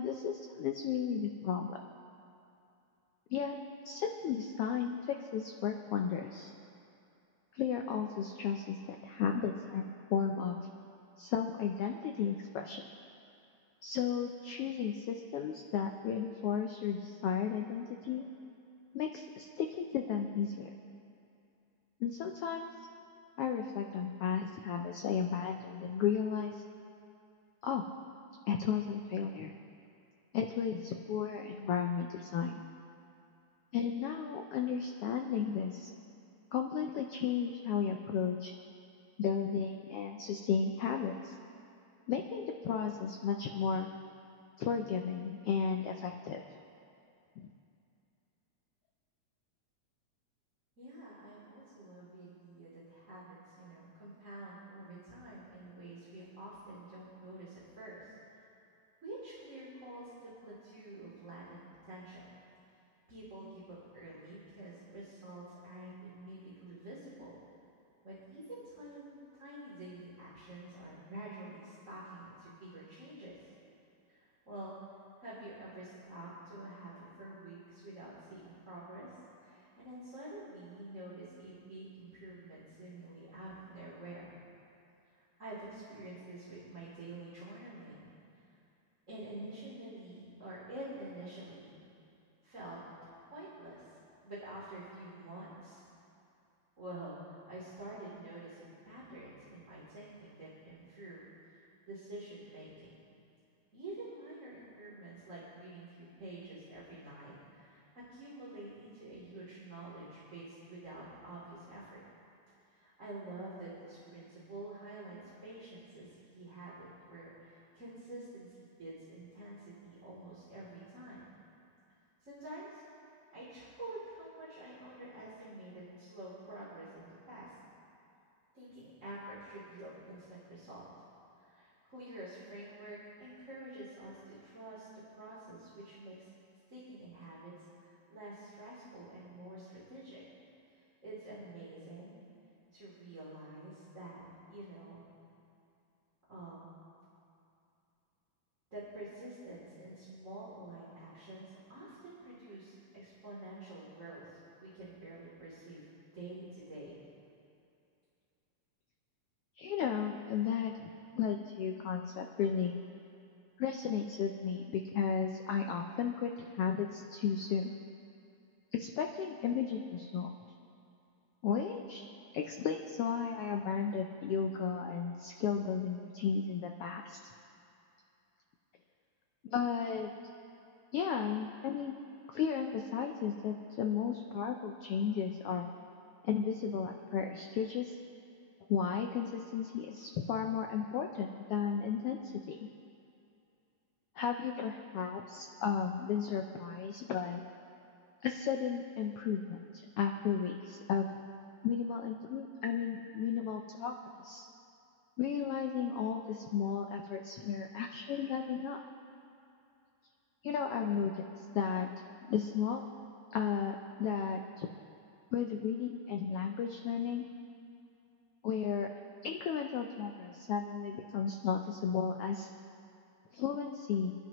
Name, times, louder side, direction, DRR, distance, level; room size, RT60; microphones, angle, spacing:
voice 1, 0.0-1.8 3.3-3.6 3.8-6.5 7.5-9.8 10.1-10.6 11.2-12.8 13.8-18.2 18.9-20.7 22.0-22.7 23.4-26.6 27.6-27.8 28.5-29.5 30.3-32.6 33.7-35.9 36.5-38.5 39.2-41.4 42.1-43.9 44.6-46.4 47.4-47.5 159.6-162.7 163.6-167.8 168.7-170.3 171.4-177.2 179.4-180.1 180.9-181.9 182.3-185.7 186.2-188.0 188.7-192.7 194.2-197.4 198.2-201.1 201.6-204.5 205.2-208.8 210.4-211.9 212.3-212.8 213.3-214.7 215.3-217.3 218.4-218.9 219.2-222.5 223.3-224.1, left 7 dB, 90° left, 4 dB, 1.3 m, -34 dB
voice 2, 50.8-58.5 59.0-62.3 63.1-67.4 68.0-73.4 74.1-74.7 75.2-76.9 77.2-79.1 79.4-84.3 85.0-88.1 88.4-88.5 89.1-91.7 92.4-94.0 94.2-95.8 96.8-102.9 103.7-112.0 112.7-121.2 122.2-122.8 123.3-127.5 128.5-130.8 131.4-134.9 135.1-136.3 136.7-140.2 140.7-142.2 142.7-144.2 144.5-145.0 146.3-146.8 148.7-157.0, right 1 dB, 25° right, -9 dB, 3.4 m, -48 dB
29.5 x 11.0 x 3.0 m, 2.6 s
omnidirectional pair, 3.4 m